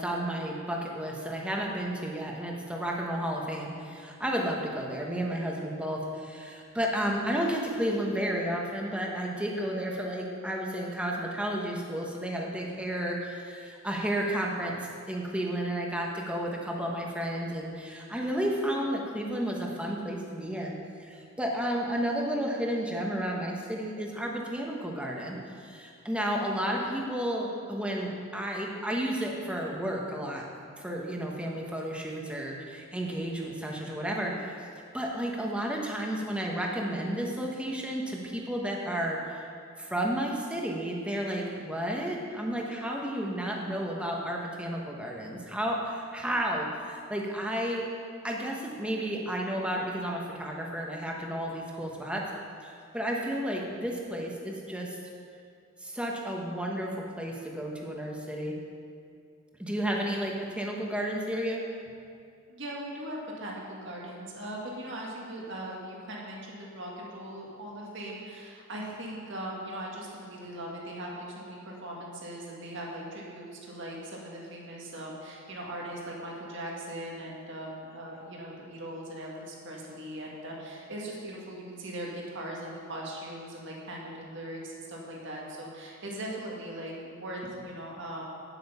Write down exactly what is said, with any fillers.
It's on my bucket list that I haven't been to yet, and it's the Rock and Roll Hall of Fame. I would love to go there, me and my husband both. But um, I don't get to Cleveland very often, but I did go there for like, I was in cosmetology school, so they had a big hair, a hair conference in Cleveland, and I got to go with a couple of my friends, and I really found that Cleveland was a fun place to be in. But um, another little hidden gem around my city is our botanical garden. Now, a lot of people, when I, I use it for work a lot, for, you know, family photo shoots or engagement sessions or whatever, but like a lot of times when I recommend this location to people that are from my city, they're like, what? I'm like, how do you not know about our botanical gardens? How, how? Like I, I guess maybe I know about it because I'm a photographer and I have to know all these cool spots, but I feel like this place is just such a wonderful place to go to in our city. Do you have any like botanical gardens near you? Yeah, we do have botanical gardens. Uh, but you know, as you uh, you kind of mentioned the Rock and Roll Hall of Fame, I think um, you know I just completely love it. They have like so many performances, and they have like tributes to like some of the famous um, you know artists like Michael Jackson and um, uh, you know the Beatles and Elvis Presley, and uh, it's just beautiful. You can see their guitars and the costumes and like handwritten lyrics and stuff like that. So it's definitely like worth you know um,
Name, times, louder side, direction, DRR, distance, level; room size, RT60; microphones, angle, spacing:
voice 1, 0.0-14.8 15.1-30.5 30.8-34.7 34.9-39.5 39.8-47.9 48.2-52.2 52.6-55.0 55.8-58.5 59.6-61.6, equal, 5° right, -1 dB, 1.1 m, -32 dB
voice 2, 62.5-88.3, right 1 dB, 55° right, -3 dB, 1.8 m, -40 dB
9.4 x 8.0 x 5.6 m, 2.4 s
head